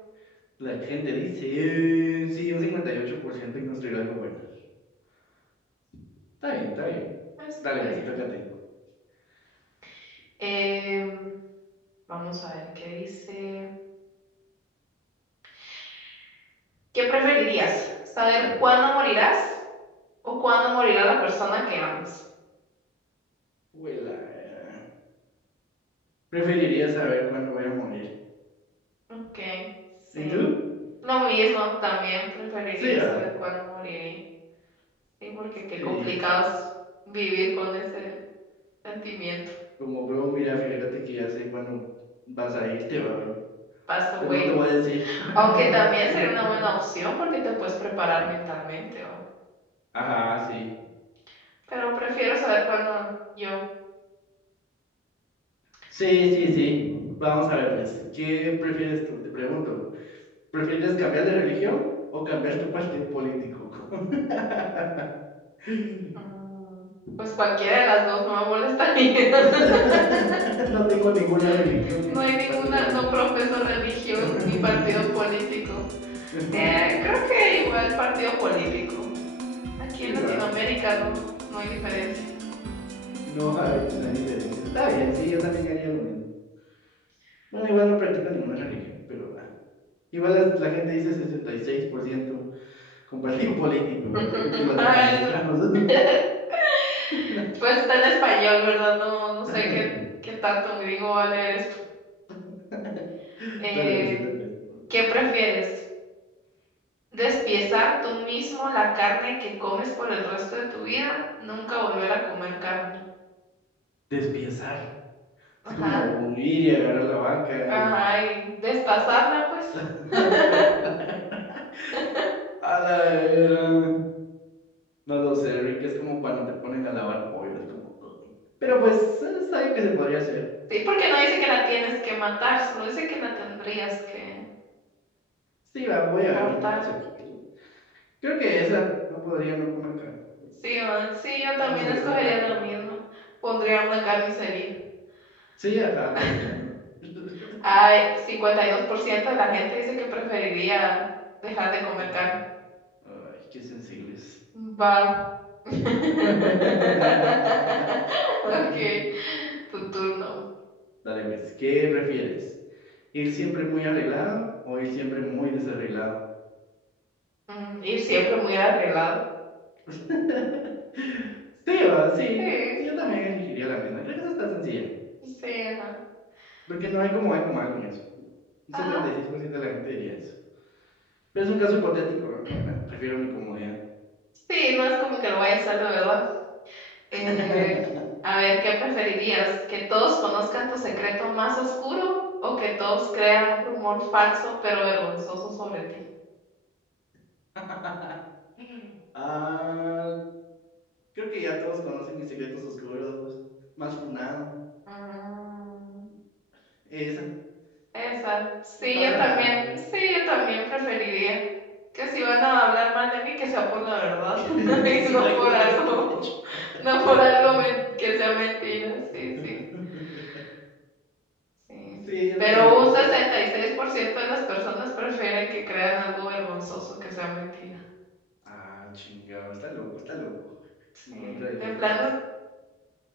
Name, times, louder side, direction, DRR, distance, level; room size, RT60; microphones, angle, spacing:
voice 1, 0.6-4.3 6.4-7.1 7.6-8.4 18.4-18.5 23.7-24.8 26.3-28.1 30.1-30.5 32.8-33.2 35.8-36.1 39.8-41.8 42.3-43.3 44.2-45.2 45.6-45.8 49.9-50.7 55.9-60.2 60.5-65.0 65.6-66.1 69.6-70.2 70.7-73.0 74.2-75.0 76.3-76.7 80.0-80.4 83.3-86.2 87.5-89.5 90.1-92.4 92.7-95.8 97.1-97.4 99.5-100.0 102.8-103.0 103.4-104.8 114.1-114.9 115.7-118.0 119.7-120.9 121.3-122.0 122.6-124.1 125.1-128.1 128.6-130.4 135.7-136.9 137.2-137.3 138.2-140.1 141.6-142.5 145.6-146.7 147.1-147.2 153.0-154.3 156.2-157.3 158.7-159.1 161.0-162.4 163.1-166.2 169.9-170.7 170.9-171.4 171.7-172.5 172.8-174.9 176.7-177.9 178.7-180.2 181.3-183.7 187.1-187.7 197.7-198.1 198.6-200.2 201.2-203.3 203.8-204.5 206.9-207.2 208.8-209.7 214.3-214.7 215.2-215.3 217.0-217.1 219.4-219.6 222.1-222.9 228.5-230.3 231.2-231.8, left 1 dB, 60° left, -4 dB, 1.1 m, -26 dB
voice 2, 10.4-11.3 12.1-13.7 15.6-16.1 16.9-17.9 18.2-19.4 20.2-22.0 29.1-29.7 30.2-30.4 31.0-34.2 35.2-35.5 35.8-36.4 37.1-38.1 38.8-39.4 43.9-44.5 45.0-49.2 51.7-53.1 53.4-53.6 66.1-66.9 67.2-69.8 71.4-71.6 72.1-79.1 79.8-82.3 94.1-95.3 95.9-96.2 96.5-99.8 100.4-101.6 103.6-104.2 104.9-105.6 107.1-113.0 115.6-116.1 117.7-119.7 120.1-120.6 121.9-122.2 130.7-134.4 136.3-136.8 140.6-144.7 146.1-146.5 147.3-151.0 151.4-152.4 154.5-155.1 155.6-160.4 167.5-169.2 172.4-173.2 175.2-176.0 178.7-179.0 182.5-182.7 184.5-186.2 186.7-187.7 188.2-192.1 192.4-195.8 204.9-206.0 207.9-208.5 208.8-211.4 211.9-219.6 220.0-220.5 221.7-222.0 222.4-227.8 231.1-232.1, equal, 15° right, -7 dB, 1.5 m, -24 dB
sound 1, 69.6-85.6, right 3 dB, 70° right, 0.3 m, -36 dB
7.5 x 2.7 x 2.2 m, 1.1 s
head